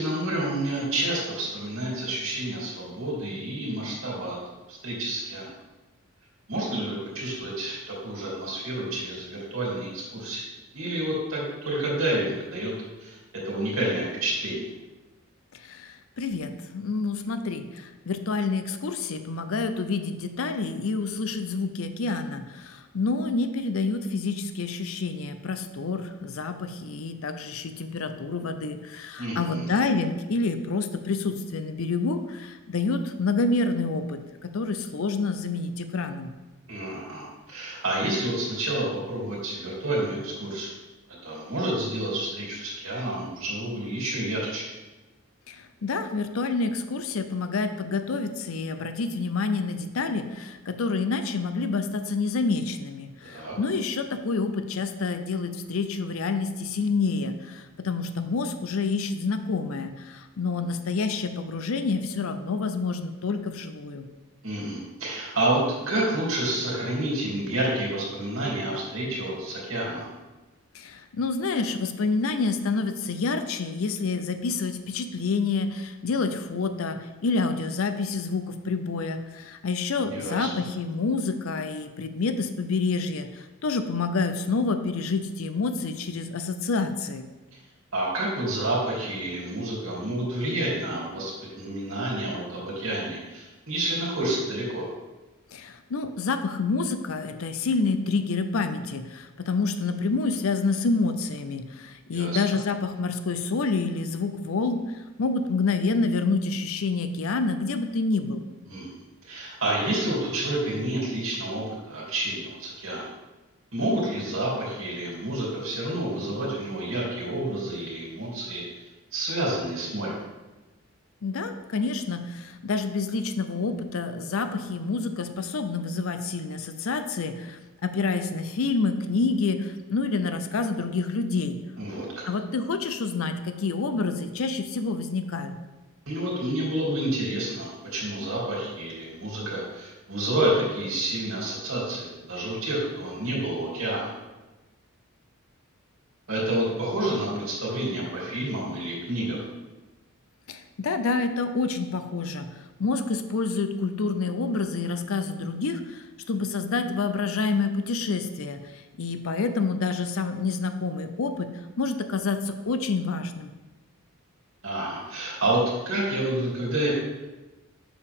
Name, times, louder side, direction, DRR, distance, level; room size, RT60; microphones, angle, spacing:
voice 1, 0.0-5.5 6.5-10.4 10.7-12.7 13.0-13.2 13.4-14.7 29.2-29.7 36.7-40.7 41.2-44.7 53.2-53.6 64.4-70.1 80.0-80.5 87.9-94.9 102.1-102.4 108.7-108.9 109.2-113.1 113.7-118.6 119.1-120.2 131.8-132.3 136.1-144.1 146.3-149.5 164.6-166.9, right 1 dB, 75° right, -4 dB, 2.6 m, -29 dB
voice 2, 15.5-36.3 45.5-64.1 70.7-87.3 95.5-108.4 121.2-131.6 132.3-135.6 150.5-161.5 161.8-163.5, left 4 dB, 75° left, 9 dB, 0.5 m, -28 dB
7.0 x 6.8 x 3.6 m, 1.1 s
head